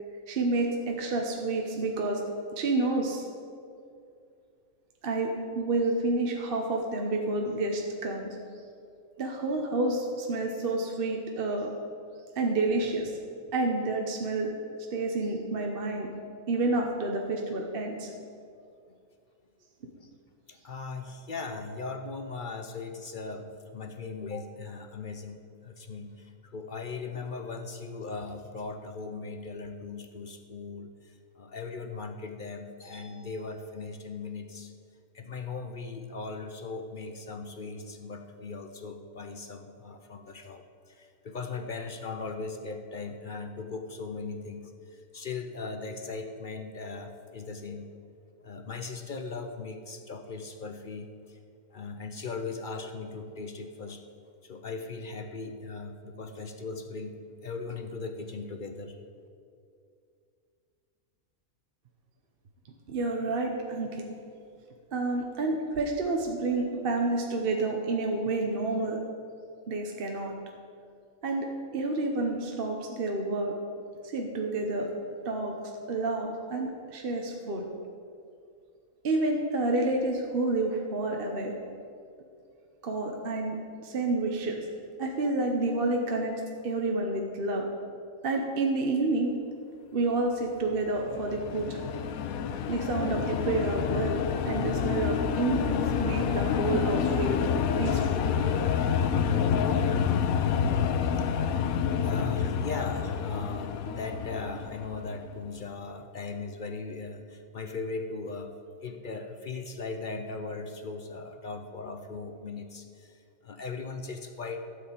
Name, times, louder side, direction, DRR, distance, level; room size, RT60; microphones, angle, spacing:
voice 1, 0.3-2.2 2.5-3.3 5.0-8.3 9.2-11.7 12.4-13.2 13.5-14.5 14.9-16.1 16.5-18.1 62.9-64.1 64.9-69.0 69.7-70.3 71.2-71.5 71.7-73.5 74.0-74.9 75.2-75.5 75.9-77.7 79.0-81.5 82.8-83.6 83.8-84.6 85.0-86.4 86.6-87.7 88.2-89.3 89.9-91.8 92.7-97.4 97.8-98.3, right 2 dB, 45° right, 2 dB, 1.0 m, -29 dB
voice 2, 20.5-34.7 35.1-47.9 48.4-51.4 51.7-54.0 54.4-57.2 57.4-59.0 100.2-100.3 101.2-101.3 102.0-108.5 108.8-114.6, left 4 dB, 50° left, 5 dB, 0.6 m, -39 dB
sound 1, 90.8-105.3, left 7 dB, 90° left, 1.1 m, -28 dB
12.5 x 4.9 x 8.4 m, 2.4 s
omnidirectional pair, 1.4 m